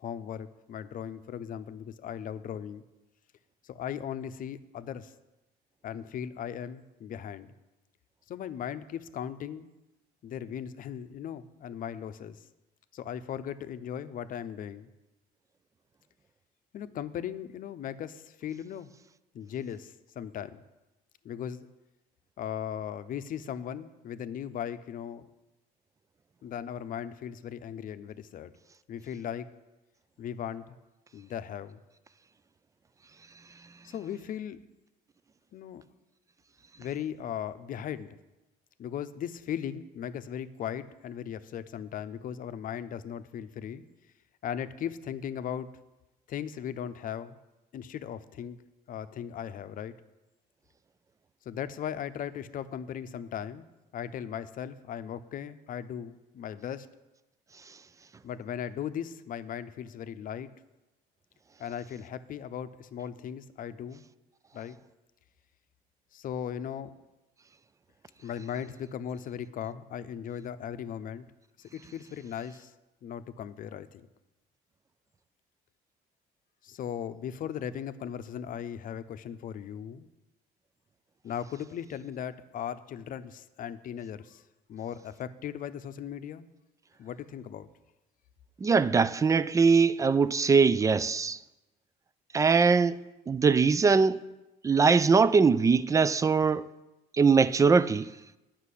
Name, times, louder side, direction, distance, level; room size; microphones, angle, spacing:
voice 1, 0.0-2.8 3.6-5.1 5.8-7.5 8.3-9.7 10.2-12.4 12.9-14.9 16.7-18.9 19.3-20.6 21.2-21.7 22.4-25.3 26.4-28.5 28.9-29.5 30.2-30.8 31.1-31.8 33.8-34.6 35.5-35.8 36.8-38.2 38.8-43.8 44.4-45.7 46.3-47.4 47.7-48.6 48.9-50.0 51.5-53.7 53.9-56.9 58.2-60.5 61.6-64.0 64.5-64.8 66.1-66.9 68.2-71.3 71.7-72.7 73.0-74.1 76.6-80.1 81.2-84.4 84.7-86.5 87.0-87.7, left 9 dB, 55° left, 0.7 m, -38 dB
voice 2, 88.6-91.4 92.3-93.0 93.3-94.2 94.6-96.7 97.2-98.1, right 5 dB, 20° right, 0.3 m, -22 dB
9.6 x 6.0 x 8.4 m
cardioid pair, 110°, 17 cm